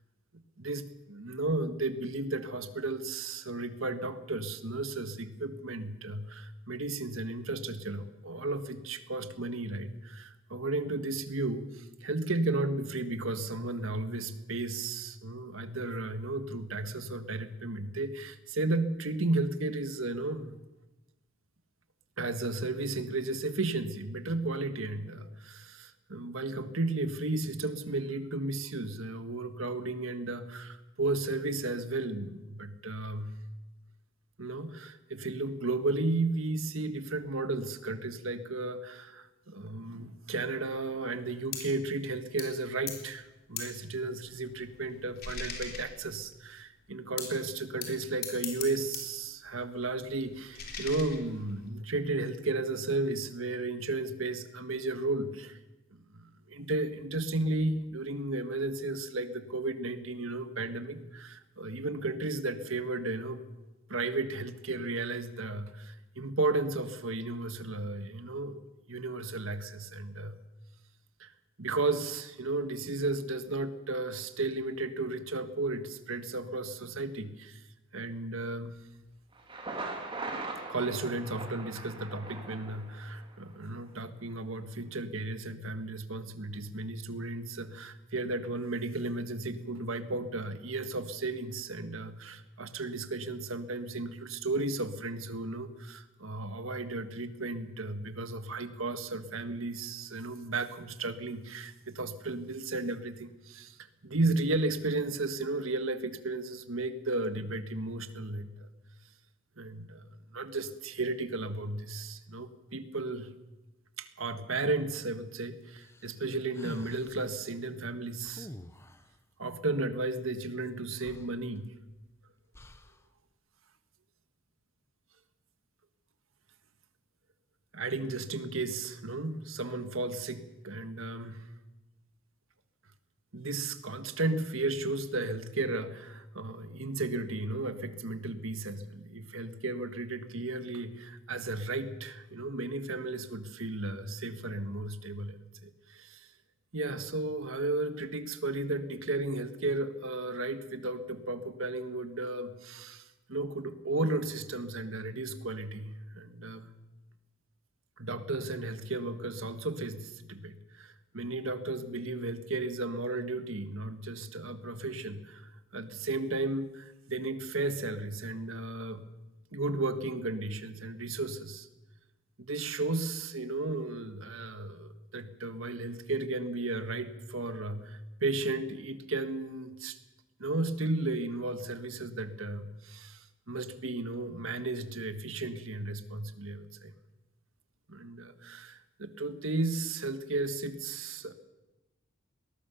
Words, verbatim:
This, no, they believe that hospitals require doctors, nurses, equipment, uh, medicines, and infrastructure, all of which cost money, right? According to this view, healthcare cannot be free because someone always pays, uh, either uh, you know through taxes or direct payment. They say that treating healthcare is you know as a service encourages efficiency, better quality, and uh, um, while completely free systems may lead to misuse, uh, overcrowding, and uh, poor service as well. But um you know, if we look globally, we see different models. Countries like uh, um, Canada and the U K treat healthcare as a right, where citizens receive treatment uh, funded by taxes. In contrast, countries like uh, U S have largely, you know, um, treated healthcare as a service, where insurance plays a major role. Inter- interestingly, during emergencies like the COVID nineteen, you know, pandemic, uh, even countries that favored, you know, private healthcare realized the importance of uh, universal, uh, you know, universal access. And uh, because you know diseases does not uh, stay limited to rich or poor, it spreads across society. And uh, college students often discuss the topic when uh, uh, you know, talking about future careers and family responsibilities. Many students uh, fear that one medical emergency could wipe out uh, years of savings, and uh, hostel discussions sometimes include stories of friends who you know uh, avoid uh, treatment uh, because of high costs, or families you know back home struggling with hospital bills and everything. These real experiences, you know, real life experiences, make the debate emotional, and uh, and uh, not just theoretical about this. You know, people or parents, I would say, especially in uh, middle class Indian families, often advise their children to save money adding just in case you know someone falls sick. And um, this constant fear shows the healthcare uh, uh, insecurity you know affects mental peace as well. If healthcare were treated clearly as a right, you know many families would feel uh, safer and more stable, I would say. Yeah, so however, critics worry that declaring healthcare uh, right without the proper planning would, uh, you know, could overload systems and uh, reduce quality. And uh, doctors and healthcare workers also face this debate. Many doctors believe healthcare is a moral duty, not just a profession. At the same time, they need fair salaries and uh, good working conditions and resources. This shows, you know, uh, that uh, while healthcare can be a right for a patient, it can, st- you know, still involve services that uh, must be, you know, managed efficiently and responsibly, I would say. And uh, the truth is, healthcare sits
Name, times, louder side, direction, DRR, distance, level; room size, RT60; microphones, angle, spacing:
voice 1, 0.6-20.6 22.2-33.3 34.4-55.6 56.1-63.4 63.9-68.6 68.9-70.3 71.2-71.3 71.6-77.6 77.9-78.7 80.7-108.7 109.6-110.0 110.3-113.3 114.0-118.5 119.4-121.7 127.7-131.5 133.3-146.3 146.7-156.7 158.0-169.0 169.5-171.7 172.4-180.0 180.4-186.9 187.9-191.3, right 2 dB, 80° right, 10 dB, 1.6 m, -34 dB
sound 1, 41.5-41.8 42.4-42.6 42.9-43.1 43.6-43.8 44.3-46.3 47.2-47.4 47.8-49.2 49.5-51.7, left 6 dB, 45° left, 3.9 m, -41 dB
Thunder, 79.3-83.3, right 3 dB, 25° right, 3.0 m, -40 dB
sound 2, 115.8-117.4 118.2-119.2 120.7-120.8 121.0-122.0 122.5-123.1, left 1 dB, 10° left, 0.8 m, -48 dB
22.0 x 19.0 x 7.1 m, 1.0 s
head